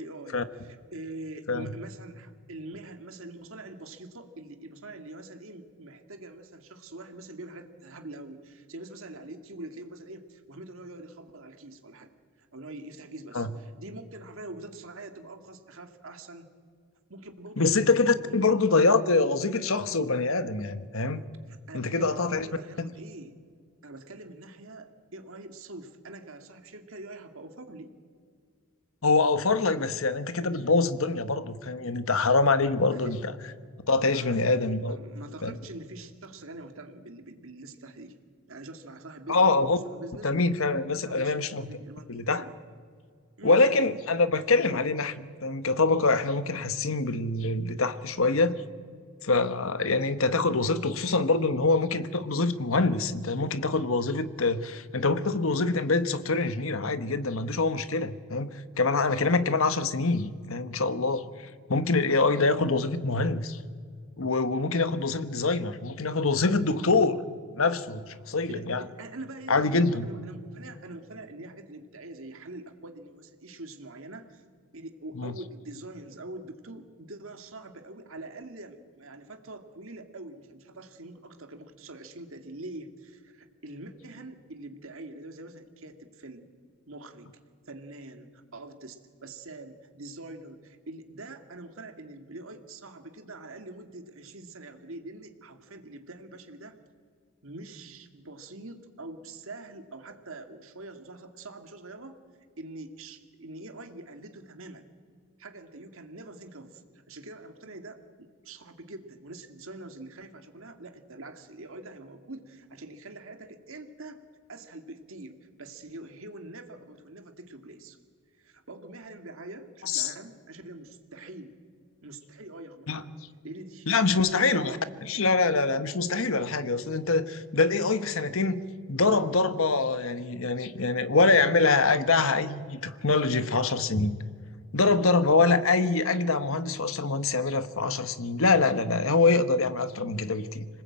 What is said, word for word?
آه، فاهم، آآ م فاهم. مثلًا ح المهن مثلًا المصانع البسيطة اللي المصانع اللي مثلًا إيه، محتاجة مثلًا شخص واحد مثلًا بيعمل حاجات هبلة أوي، زي الناس مثلًا اللي على اليوتيوب اللي تلاقيهم مثلًا إيه، مهمته إن هو يقعد يخبّط على الكيس والّا حاجة، أو إن هو يفتح كيس بس، آه. دي ممكن حرفيًا روبوتات صناعية تبقى أرخص، أخف، أحسن، ممكن برضه بس انت كده ال برضه ضيعت وظيفة شخص وبني آدم يعني، فاهم؟ أنا انت كده باتكلم قطعت عيش من من ناحية إيه، أنا باتكلم من ناحية إيه آي صرف، أنا كصاحب شركة إيه آي هيبقى أوفر لي. هو اوفر لك، بس يعني انت كده بتبوظ الدنيا برضه، فاهم؟ يعني انت حرام عليك برضه، انت قطعت عيش بني آدم برضه، ما فاهم؟ اعتقدش ان في شخص غني مهتم بال- بال- بالناس اللي تحت دي، يعني شخص مع صاحب اه بيزنس هم صاحب بيزنس مهتمين فعلا، الناس الأغنياء مش هيشتغل مهتمين باللي تحت. اتنين وعشرين بالمية. امم ولكن انا بتكلم علينا احنا، فاهم؟ كطبقة احنا ممكن حاسين باللي تحت شوية. ف يعني انت تاخد وظيفته، خصوصا برضو ان هو ممكن تاخد وظيفه مهندس، انت ممكن تاخد وظيفه، انت ممكن تاخد وظيفه امبيد سوفت وير انجينير عادي جدا، ما عندوش هو مشكله، فاهم؟ كمان انا بكلمك كمان عشر سنين، فاهم؟ ان شاء الله ممكن الاي اي ده ياخد وظيفه مهندس، و- وممكن ياخد وظيفه ديزاينر، وممكن ياخد وظيفه دكتور نفسه شخصيا يعني، انا بقى ايه، عادي انا جدا. انا انا مقتنع انا مقتنع ان هي حاجات الابداعيه زي حل الاكواد، ان مثلا ايشوز معينه، ال- مم. او الديزاينز او الدكتور ده بقى صعب قوي، على الاقل يعني فتره طويله قوي، مش مش حتى عشر سنين، ممكن اكتر، كان ممكن توصل عشرين تلاتين. ليه؟ المهن الابداعيه اللي زي زي مثلا كاتب فيلم، مخرج، فنان، ارتست، رسام، ديزاينر، اللي ده انا مقتنع ان الاي اي صعب جدا على الاقل مده عشرين سنه ياخده. ليه؟ لان حرفيا الابداع البشري ده مش بسيط او سهل، او حتى شويه صعب شويه صغيره، ان ش- ان اي اي يقلده تماما، حاجه انت يو كان نيفر ثينك اوف. عشان كده انا مقتنع إن ده صعب جدا، والناس الديزاينرز اللي خايفه على شغلها، لا انت بالعكس، الاي اي ده هيبقى موجود عشان يخلي حياتك انت اسهل بكتير، بس هي هي will never or it will never take your place. برضه مهن الرعايه بشكل بص، عام انا شايف ان مستحيل، مستحيل اه ياخد لا مكانها، لان دي لا مش مستحيل ولا حاجه، لا لا لا لا مش مستحيل ولا حاجه، اصل انت ده الاي اي في سنتين ضرب ضربه يعني يعني يعني ولا يعملها اجدعها اي تكنولوجي في عشر سنين، ضرب ضربه ولا اي اجدع مهندس واشطر مهندس يعملها في عشر سنين، لا لا لا لا هو يقدر يعمل اكتر من كده بكتير.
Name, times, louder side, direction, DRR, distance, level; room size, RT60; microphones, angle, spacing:
voice 1, 0.0-16.5 17.1-17.7 18.2-18.5 21.5-23.4 23.8-27.9 30.4-30.8 32.8-33.2 34.0-34.4 34.8-38.2 38.5-40.3 41.0-42.5 43.4-43.8 63.1-63.4 68.5-74.4 74.7-86.5 86.9-87.3 87.7-96.8 97.4-102.2 102.6-104.9 105.4-106.8 107.1-114.2 114.5-118.0 118.4-121.6 122.0-123.1 123.4-124.8, right 2 dB, 65° right, 7 dB, 2.2 m, -44 dB
voice 2, 17.6-21.3 21.7-22.5 22.8-22.9 29.0-33.3 33.9-35.0 35.4-35.5 39.3-39.8 40.2-41.7 42.1-42.4 43.4-48.6 49.2-61.3 61.7-63.6 64.2-67.2 67.5-68.8 69.5-70.1 75.2-75.3 119.8-120.1 122.9-123.0 123.9-124.8 125.0-128.6 128.9-134.2 134.7-140.7, left 3 dB, 65° left, 12 dB, 1.1 m, -25 dB
26.5 x 19.5 x 8.7 m, 2.1 s
head